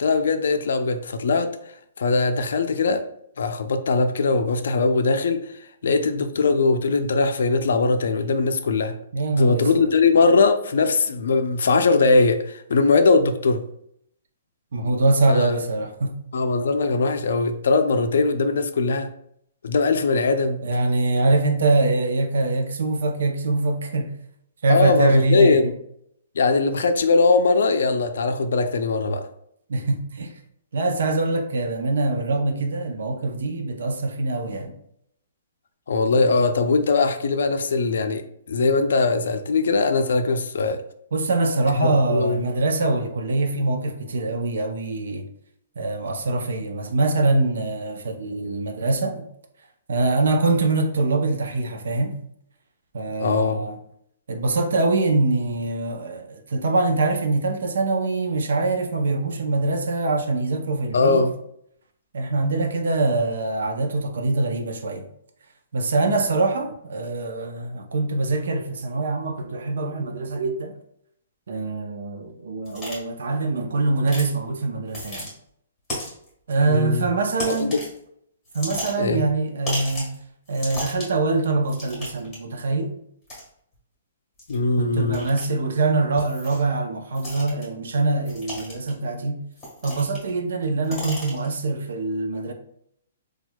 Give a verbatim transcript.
قلت لها بجد؟ قالت لا بجد. فطلعت، فدخلت كده، فخبطت على الباب كده وبفتح الباب وداخل، لقيت الدكتوره جوه بتقول لي انت رايح فين؟ اطلع بره تاني قدام الناس كلها. يا نهار فبترد لي اسود. تاني مره في نفس في عشر دقايق من المعيده والدكتوره. الموضوع صعب أوي الصراحة. اه منظرنا كان وحش قوي، ثلاث مرتين قدام الناس كلها، قدام ألف بني آدم. يعني عارف انت، يا يا كسوفك يا كسوفك. مش عارف اه هتعمل ايه. مرتين. يعني اللي ما خدش باله اول مرة، يلا تعالى خد بالك تاني مرة بقى. لا بس عايز اقول لك بامانه، بالرغم كده المواقف دي بتاثر فينا قوي يعني. اه والله. اه طب وانت بقى احكي لي بقى نفس ال... يعني زي ما انت سألتني كده انا اسألك نفس السؤال. بص انا الصراحه، المدرسه والكليه في مواقف كتير قوي قوي آه، مؤثره فيا. مس- مثلا آه، في المدرسه، آه، انا كنت من الطلاب الدحيحه، فاهم. اه آه، اتبسطت قوي اني آه، طبعا انت عارف ان تالتة ثانوي مش عارف ما بيروحوش المدرسه عشان يذاكروا في البيت. اه احنا عندنا كده عادات وتقاليد غريبه شويه. بس انا الصراحه آه، كنت بذاكر في ثانويه عامه، كنت بحب اروح المدرسه جدا. آه، و- و- واتعلم من كل مدرس موجود في المدرسه يعني. آه، امم فمثلا فمثلا ايه. يعني آه، آه، دخلت اوائل طلبه في ثالثه ثانوي، متخيل. كنت امم بمثل وطلعنا الرا- الرابع على المحافظه، آه، مش انا، المدرسه بتاعتي. فانبسطت جدا ان انا كنت مؤثر في المدرسه.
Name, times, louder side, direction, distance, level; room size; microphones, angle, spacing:
voice 1, 0.0-1.6 2.0-3.0 3.4-5.4 5.8-9.0 9.4-13.6 15.3-15.5 16.3-19.1 19.6-20.6 24.7-25.7 26.4-29.3 35.9-40.8 41.7-42.5 53.2-53.7 60.9-61.3 76.6-77.1 77.5-77.8 79.0-79.3 84.5-85.2, left 3 dB, 75° left, 0.4 m, -20 dB
voice 2, 9.1-9.9 14.7-16.2 20.6-24.2 24.6-25.6 29.7-30.3 30.7-34.7 41.1-45.3 45.8-49.2 49.9-52.2 52.9-53.8 54.3-61.2 62.1-65.0 65.7-70.7 71.5-75.3 76.5-77.8 78.5-80.1 80.5-82.9 84.8-89.4 89.8-92.5, right 2 dB, 75° right, 0.5 m, -23 dB
sound 1, 72.7-73.0 74.1-74.3 74.9-75.3 75.9-76.3 77.4-78.0 78.5-79.2 79.7-80.2 80.5-81.2 81.7-82.4 83.3-83.4 84.4-84.6 85.1-85.5 86.2-86.7 87.1-87.6 88.3-88.9 89.6-90.3 90.6-91.5, left 1 dB, 10° left, 1.5 m, -34 dB
4.3 x 2.3 x 2.2 m
hypercardioid pair, 165°, 0 cm